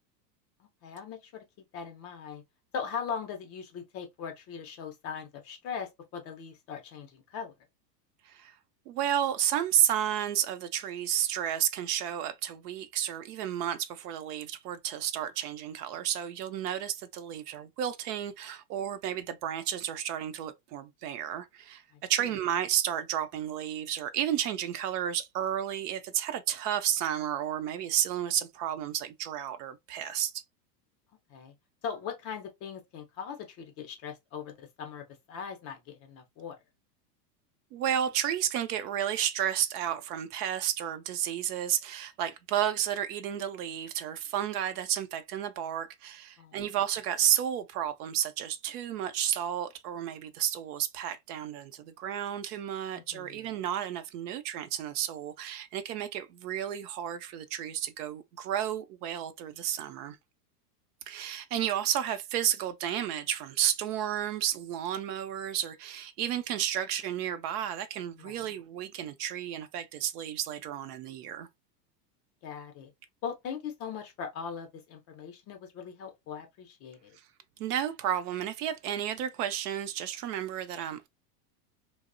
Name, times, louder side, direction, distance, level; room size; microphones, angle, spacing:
voice 1, 0.6-1.4 1.7-2.4 2.7-7.5 21.9-22.3 31.3-31.5 31.8-36.6 46.4-46.8 53.0-53.4 68.2-68.6 72.4-72.9 73.2-77.2, left 7 dB, 30° left, 0.5 m, -40 dB
voice 2, 8.9-30.4 37.7-60.2 61.1-71.5 77.6-81.1, right 10 dB, 70° right, 0.6 m, -32 dB
2.8 x 2.0 x 2.5 m
supercardioid pair, 125°, 49 cm